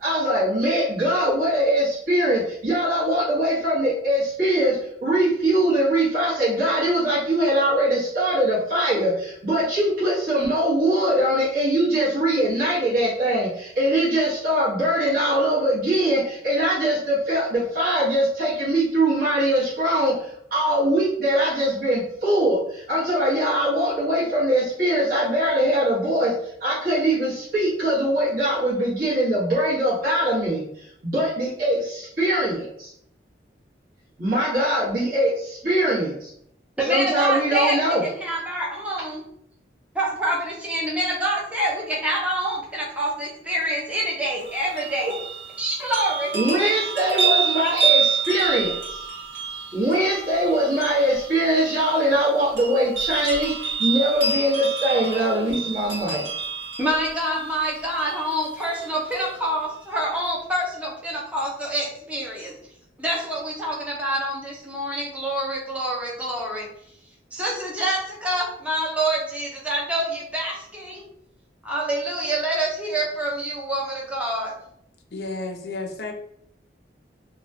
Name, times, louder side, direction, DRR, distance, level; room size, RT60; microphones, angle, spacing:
voice 1, 0.0-26.3 26.6-32.9 34.2-36.3 36.9-38.0 45.0-45.2 46.3-49.0 49.7-56.3, right 1 dB, 50° right, -9 dB, 1.2 m, -22 dB
voice 2, 36.8-39.2 39.9-45.1 45.6-46.3 56.8-62.6 63.0-66.7 67.3-71.0 71.6-74.5, right 1 dB, 5° right, -3 dB, 0.6 m, -26 dB
sound 1, 44.4-59.4 59.9-60.0, right 5 dB, 85° right, 1.4 m, -28 dB
voice 3, 75.1-76.1, left 3 dB, 60° left, 3 dB, 0.5 m, -32 dB
2.9 x 2.2 x 2.7 m, 0.70 s
head